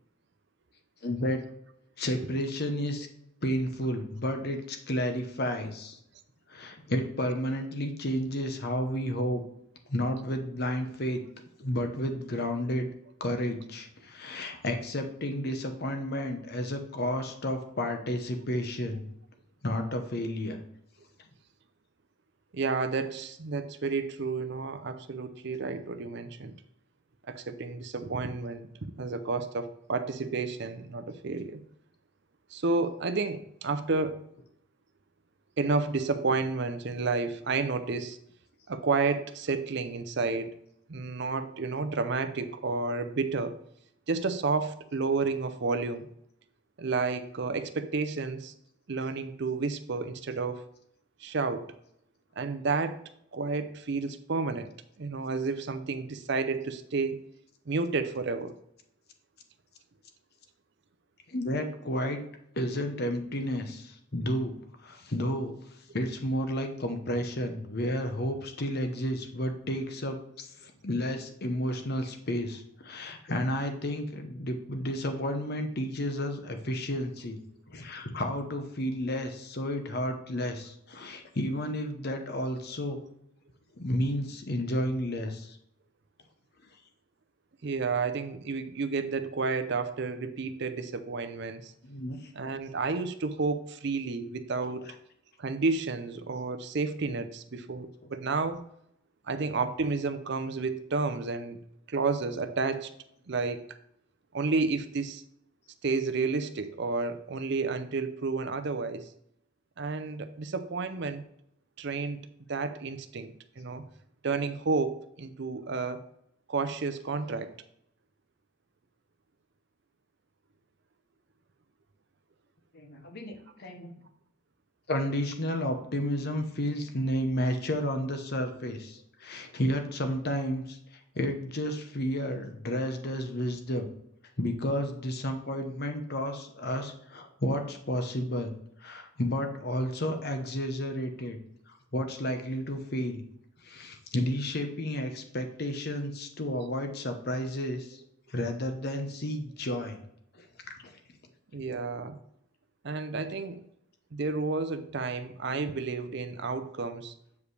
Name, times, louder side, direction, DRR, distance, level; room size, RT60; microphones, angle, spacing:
voice 1, 1.0-1.4 2.0-3.1 3.4-6.0 6.5-9.4 9.9-11.2 11.6-12.9 13.2-19.0 19.6-20.6 61.3-62.2 62.5-64.6 64.8-65.5 65.9-77.4 77.7-83.0 83.8-85.6 91.8-92.3 122.7-123.9 124.9-133.9 134.4-138.5 138.8-141.4 141.7-143.2 143.6-148.0 148.3-150.0 150.3-151.0, equal, 50° left, 6 dB, 0.9 m, -32 dB
voice 2, 22.5-26.5 27.3-28.7 29.0-31.6 32.5-34.2 35.6-38.2 38.7-40.5 40.9-43.6 44.1-46.1 46.8-48.5 48.9-50.6 51.2-51.7 52.4-53.0 53.3-54.7 55.0-57.2 57.7-58.5 87.6-91.7 92.4-94.9 95.4-98.6 99.3-101.6 101.9-102.9 103.3-103.8 104.3-105.2 105.8-109.1 109.8-111.2 111.8-112.2 112.5-113.8 114.2-116.1 116.5-117.5 151.5-152.2 152.8-153.6 154.1-157.1, right 4 dB, 55° right, 11 dB, 0.6 m, -31 dB
8.2 x 5.0 x 3.3 m, 0.74 s
head